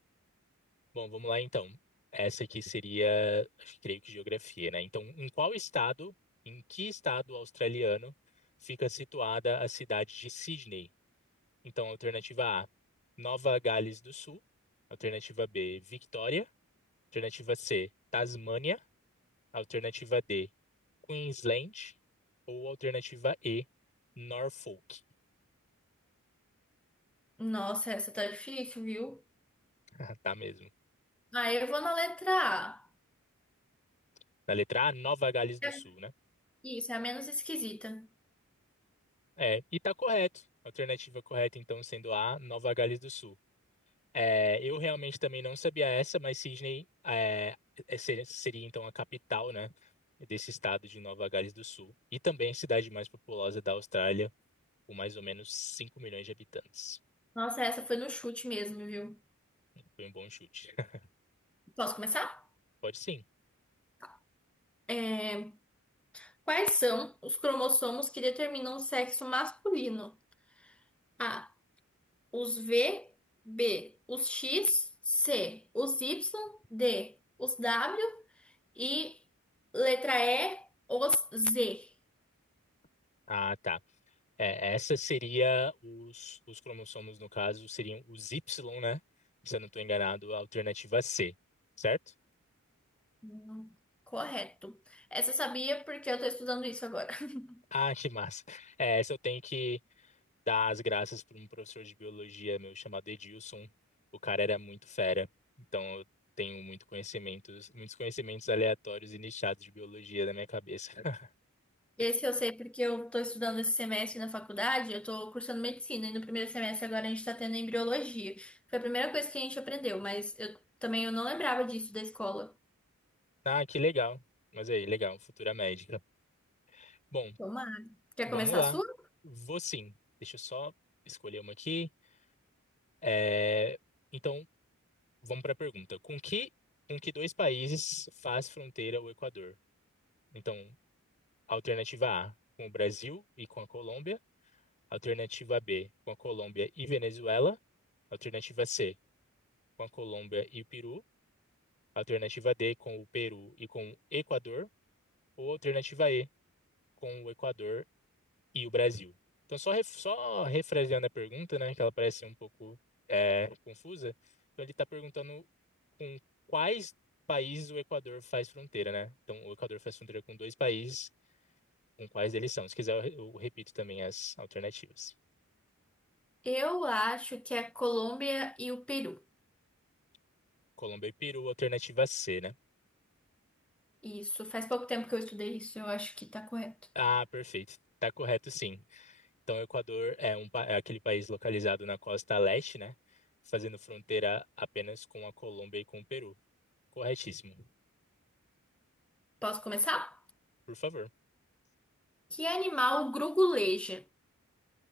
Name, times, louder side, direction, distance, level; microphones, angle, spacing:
voice 1, 0.9-1.8 2.1-6.1 6.5-8.1 8.6-10.9 11.8-12.7 13.2-14.4 15.0-16.5 17.1-18.8 19.5-20.5 21.1-21.9 22.5-23.6 24.2-25.0 29.9-30.7 34.5-36.1 39.4-40.3 40.7-43.3 44.1-47.6 47.9-49.0 49.3-49.7 50.3-54.3 54.9-57.0 60.0-61.0 62.8-63.2 83.3-83.8 84.4-89.0 89.4-91.3 91.8-92.0 97.7-99.8 100.5-103.7 104.2-105.3 105.7-106.0 106.4-111.3 123.4-124.2 124.5-126.0 126.7-127.4 128.3-128.8 129.2-129.9 130.2-130.7 131.1-131.9 133.0-133.8 134.2-134.5 135.2-136.5 136.9-139.5 140.3-140.7 141.5-142.3 142.6-144.2 144.9-147.6 148.2-148.9 149.8-151.0 152.0-154.7 155.4-156.3 157.0-157.8 158.5-159.1 159.5-162.8 163.1-164.1 164.6-165.4 166.0-166.2 166.5-166.9 167.3-171.1 172.0-173.5 173.7-175.1 180.8-182.5 186.9-187.8 188.0-189.2 189.5-192.9 193.5-196.3 197.0-197.6 200.7-201.1, left 3 dB, 35° left, 8.0 m, -34 dB
voice 2, 27.4-29.2 31.3-32.8 35.6-35.8 36.6-38.1 57.4-59.2 61.8-62.4 64.0-64.2 64.9-65.5 66.1-70.1 71.2-71.5 72.3-73.1 73.5-78.2 78.8-79.2 79.7-81.9 93.2-93.7 94.1-97.6 112.0-122.5 127.4-127.9 128.2-128.9 176.4-179.2 184.0-186.7 199.4-200.2 202.3-204.0, left 1 dB, 5° left, 0.7 m, -33 dB
head